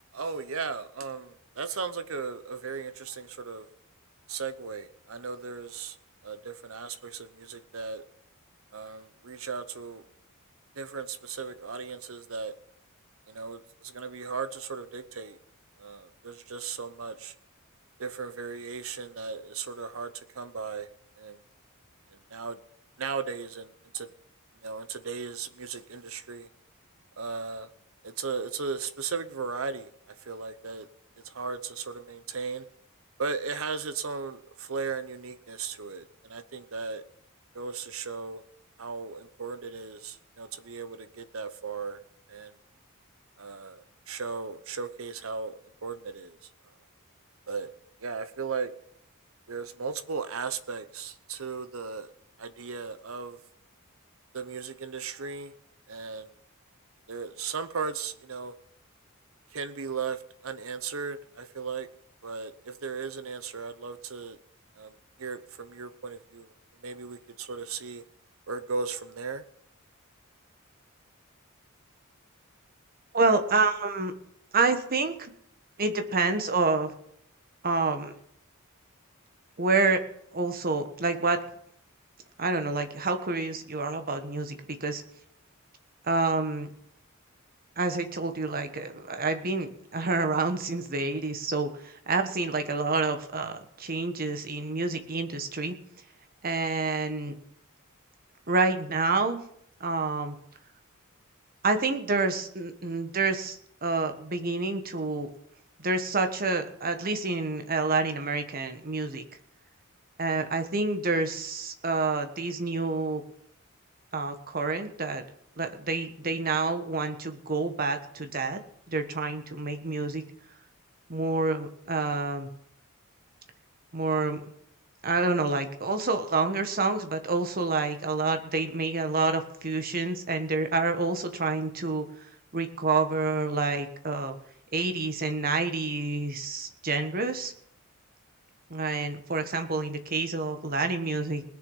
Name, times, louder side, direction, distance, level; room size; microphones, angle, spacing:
voice 1, 0.1-3.7 4.3-6.0 6.2-8.0 8.7-10.0 10.7-12.5 13.3-15.4 15.8-17.3 18.0-20.9 21.2-21.4 22.1-22.6 23.0-24.1 24.6-26.5 27.2-27.7 28.0-30.9 31.2-32.7 33.2-37.0 37.5-38.4 38.8-42.0 42.3-42.5 43.4-46.5 47.5-47.7 48.0-48.7 49.5-52.1 52.4-53.4 54.3-55.6 55.9-56.3 57.1-58.5 59.5-61.9 62.2-64.4 64.8-66.5 66.8-68.0 68.5-69.4, right 5 dB, 70° right, 0.9 m, -36 dB
voice 2, 73.1-74.1 74.5-75.3 75.8-76.9 77.6-78.1 79.6-80.0 80.3-81.4 82.4-85.0 86.0-86.7 87.8-95.8 96.4-97.4 98.5-99.4 99.8-100.4 101.6-105.3 105.8-109.2 110.2-113.2 114.1-115.2 115.6-118.6 118.9-120.2 121.1-122.5 123.9-124.4 125.0-132.0 132.5-134.3 134.7-137.5 138.7-141.4, right 3 dB, 45° right, 1.3 m, -28 dB
20.0 x 7.1 x 5.5 m
head